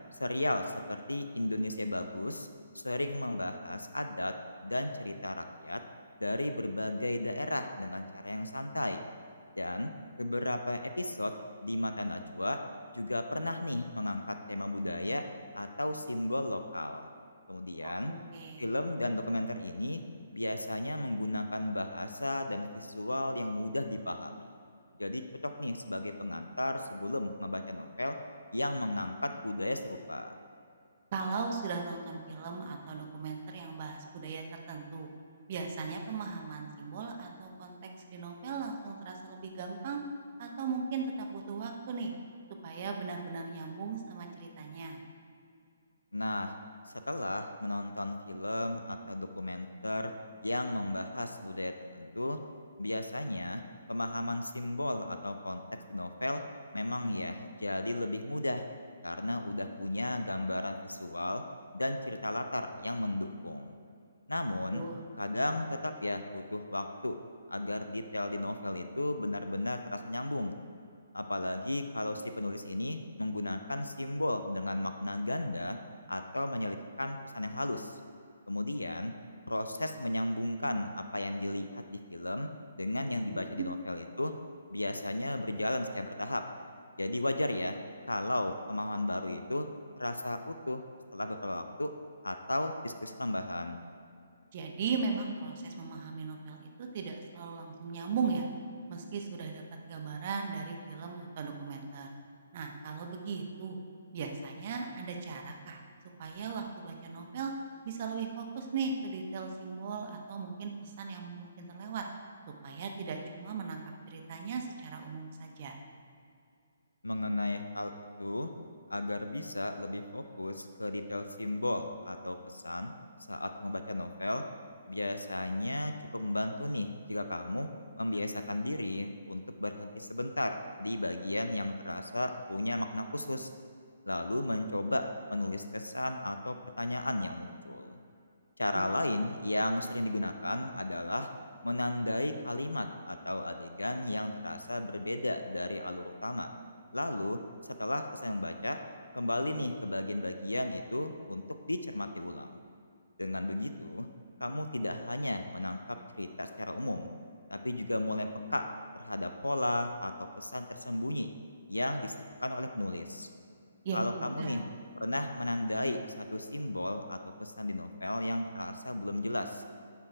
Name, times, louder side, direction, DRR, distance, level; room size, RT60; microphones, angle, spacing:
voice 1, 0.2-2.5 2.7-4.3 4.6-5.8 6.2-9.1 9.6-9.9 10.2-11.3 11.6-12.6 12.9-15.2 15.5-17.1 17.5-18.1 18.6-20.0 20.3-24.5 25.0-28.2 28.5-30.3 46.1-46.5 47.1-50.1 50.4-52.4 52.8-53.6 53.9-55.6 55.9-56.4 56.7-58.6 59.0-61.4 61.7-63.7 64.3-64.8 65.2-67.1 67.5-70.5 71.1-75.8 76.1-78.0 78.5-79.1 79.5-82.5 82.8-84.3 84.7-86.4 87.0-87.8 88.1-89.7 90.0-90.8 91.1-91.9 92.2-93.8 117.0-118.5 118.9-122.9 123.3-124.4 124.9-127.7 128.0-133.5 134.1-135.0 135.3-138.0 138.6-141.3 141.6-146.5 146.9-148.8 149.1-152.6 153.2-154.1 154.4-157.1 157.5-158.7 158.9-161.3 161.7-162.1 162.4-163.3 163.9-164.6 165.0-169.6, left 1 dB, 85° left, 7 dB, 0.5 m, -34 dB
voice 2, 17.8-18.6 31.1-35.1 35.5-37.8 38.1-40.0 40.4-42.1 42.6-45.0 64.7-65.1 83.3-83.6 94.5-98.5 98.9-102.1 102.5-103.8 104.1-105.8 106.2-107.5 107.8-112.0 112.6-113.8 114.1-115.8 163.8-164.6, right 5 dB, 45° right, 3 dB, 1.0 m, -38 dB
10.5 x 4.6 x 4.7 m, 2.5 s
figure-of-eight pair, 135°, 0 cm